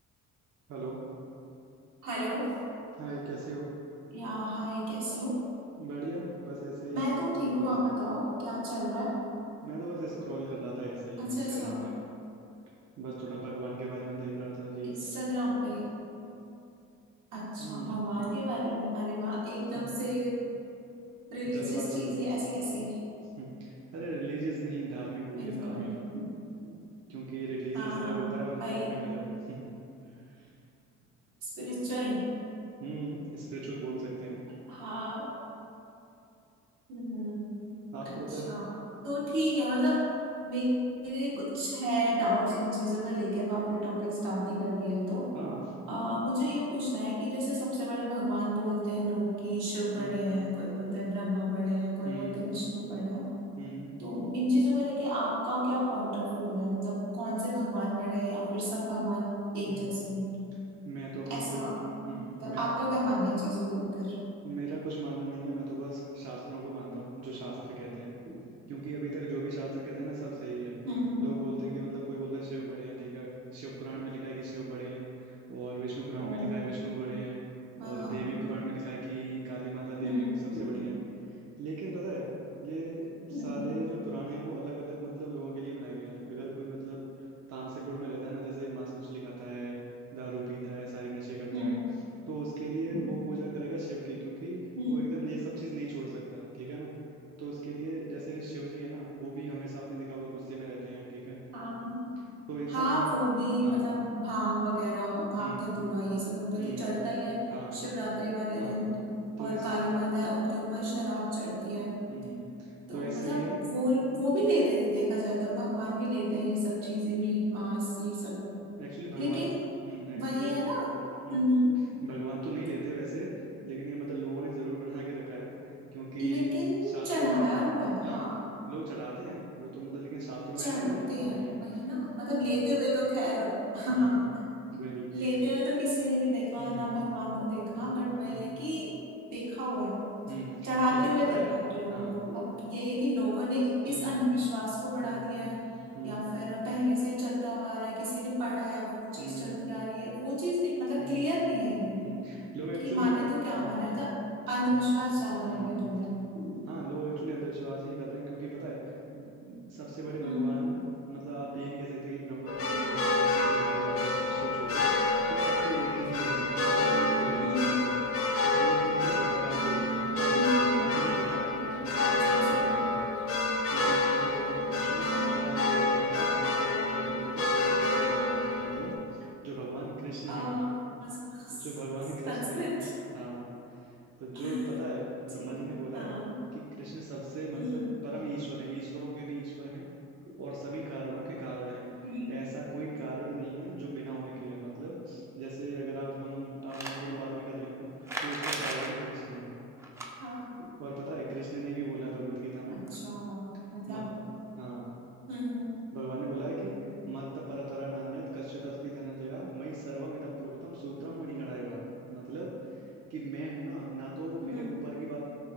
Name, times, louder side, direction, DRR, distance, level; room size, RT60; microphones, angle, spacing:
voice 1, 2.0-2.5 4.1-5.3 6.9-9.1 11.2-11.9 14.8-15.8 17.3-20.4 21.3-23.0 25.4-26.3 26.6-26.7 27.7-29.0 31.4-32.2 34.7-35.3 36.9-37.5 38.0-38.7 39.0-40.0 40.4-40.7 41.0-45.3 45.9-53.3 54.0-60.3 61.3-61.9 62.4-64.2 70.8-71.5 76.2-76.8 77.8-78.3 80.0-80.9 83.3-83.8 91.5-92.0 93.0-93.1 94.7-95.2 101.5-102.1 102.7-107.4 107.7-109.0 109.4-112.0 112.9-118.4 119.1-119.6 120.1-120.9 121.3-121.8 126.2-128.4 130.6-134.3 135.1-138.9 139.3-140.0 140.6-145.6 146.0-152.0 152.8-154.1 154.5-156.7 160.2-160.7 167.4-167.8 170.3-171.0 172.2-172.8 175.1-175.4 180.3-180.7 181.0-181.5 182.3-182.9 184.3-184.8 185.3-185.7 185.9-186.3 187.5-187.9 192.0-192.4 200.2-200.6 202.7-204.1 205.3-205.8 214.5-214.8, equal, 85° right, -7 dB, 1.1 m, -31 dB
voice 2, 3.0-3.7 5.8-7.0 7.3-7.8 9.6-11.9 13.0-15.1 17.6-17.9 19.8-19.9 21.4-22.3 23.4-25.9 27.1-29.7 30.3-30.5 32.8-34.4 37.9-38.5 45.3-45.7 50.0-50.1 52.0-52.5 53.6-53.9 59.7-59.9 60.8-61.6 62.1-62.6 64.4-68.1 68.7-70.8 71.2-77.4 77.8-80.3 80.6-81.0 81.3-82.3 82.6-87.0 87.5-89.8 90.1-91.7 92.3-94.6 94.9-96.9 97.4-101.4 102.5-103.1 103.6-103.8 105.4-105.7 106.6-106.9 107.5-107.8 108.5-108.8 109.4-109.7 112.1-113.6 118.6-119.5 119.9-120.6 121.3-121.5 122.0-126.4 126.8-127.7 128.0-128.2 128.7-131.8 133.9-134.2 134.7-135.2 136.6-137.0 137.7-137.8 138.2-138.5 140.3-141.5 141.9-142.1 143.9-144.2 145.0-145.4 145.9-146.2 149.2-149.6 151.0-151.3 151.9-153.3 153.5-153.8 154.7-154.8 155.4-155.9 156.7-173.1 173.7-178.9 179.2-180.5 181.5-182.7 183.1-183.9 184.2-186.1 186.5-189.9 190.4-199.5 200.8-202.8 203.9-204.0 204.6-204.9 205.9-211.8 212.1-215.3, right 2 dB, 55° right, -5 dB, 0.6 m, -38 dB
sound 1, 162.5-179.0, left 2 dB, 50° left, 0.5 m, -28 dB
sound 2, 196.6-197.0 198.0-198.9 199.8-200.1 202.6-202.7 202.9-203.0 204.1-204.2, right 1 dB, 10° right, 0.3 m, -35 dB
4.7 x 2.6 x 2.4 m, 2.6 s
cardioid pair, 90°, 30 cm